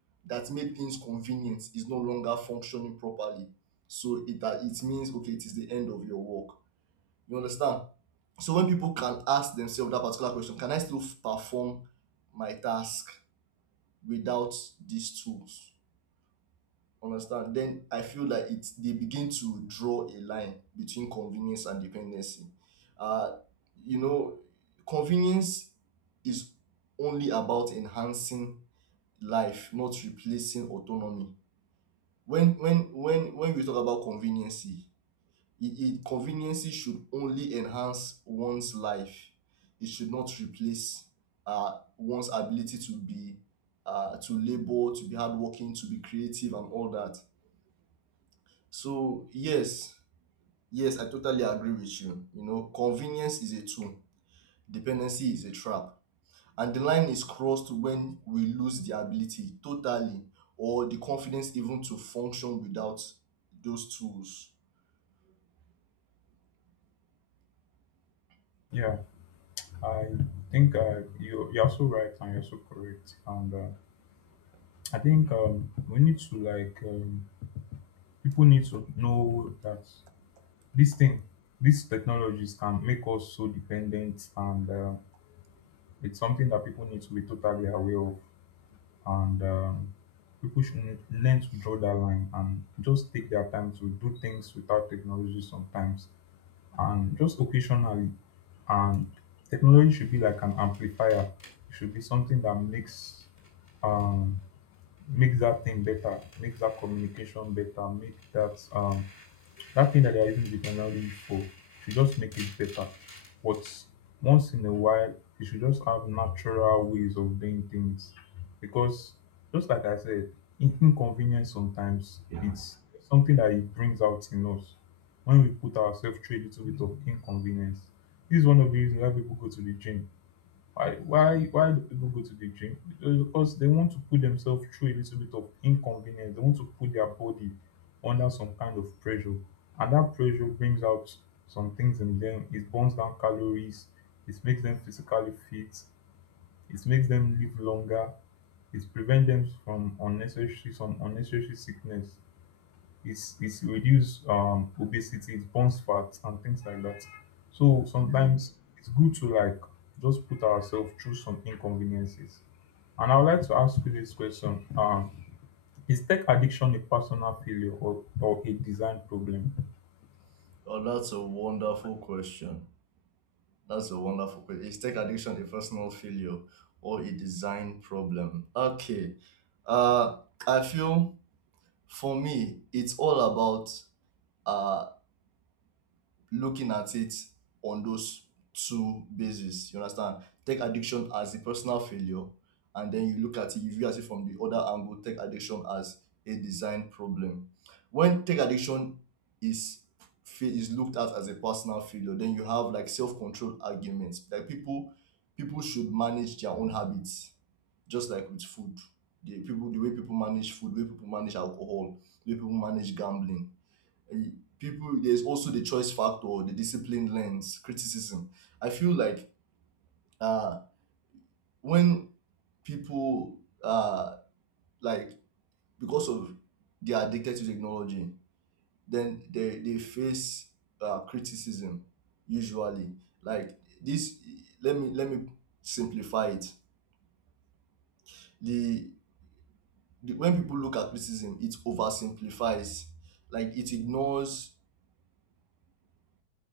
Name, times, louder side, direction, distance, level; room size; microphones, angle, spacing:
voice 1, 0.2-3.5 3.9-6.5 7.3-7.9 8.4-11.8 12.3-13.2 14.0-15.7 17.0-22.5 23.0-23.4 23.8-24.4 24.9-25.6 26.2-26.5 27.0-28.6 29.2-31.3 32.3-34.8 35.6-39.3 39.8-41.0 41.5-43.4 43.9-47.2 48.7-49.9 50.7-53.9 54.7-55.9 56.6-60.2 60.6-63.1 63.6-64.5 122.3-122.6 158.0-158.3 170.7-172.7 173.7-179.1 179.7-181.1 181.9-183.8 184.5-184.9 186.3-187.3 187.6-188.2 188.5-192.3 192.7-195.9 196.3-199.0 199.4-199.8 200.3-204.9 205.4-207.3 207.9-208.9 209.2-212.0 212.3-213.4 214.1-219.3 220.2-220.6 221.6-222.1 222.7-224.2 224.8-225.2 225.8-226.4 226.8-228.1 228.9-230.4 230.8-231.8 232.3-233.0 233.2-233.5 233.8-235.3 235.6-236.5 238.1-238.9 240.0-242.8 243.3-244.5, right 9 dB, 80° right, 3.2 m, -32 dB
voice 2, 69.8-73.7 74.9-77.2 78.4-80.0 80.7-81.2 81.6-85.0 86.0-88.1 89.1-89.9 90.4-96.1 96.7-98.1 98.7-99.1 99.5-101.3 101.7-103.3 103.8-104.4 105.1-109.0 109.7-111.5 111.8-112.9 113.4-113.8 114.2-118.3 118.6-119.1 119.5-120.3 120.6-122.8 123.1-124.7 125.3-127.8 128.3-130.0 130.8-137.5 138.0-139.4 139.8-141.2 141.5-143.8 144.3-145.8 146.7-148.1 148.7-152.0 153.0-157.2 157.5-158.5 158.8-159.6 160.0-162.4 163.0-165.3 165.9-169.5, left 10 dB, 80° left, 2.3 m, -27 dB
sound 1, 99.9-104.4 104.7-107.7 108.1-113.8, equal, 10° left, 2.9 m, -52 dB
12.0 x 8.9 x 2.4 m
omnidirectional pair, 4.7 m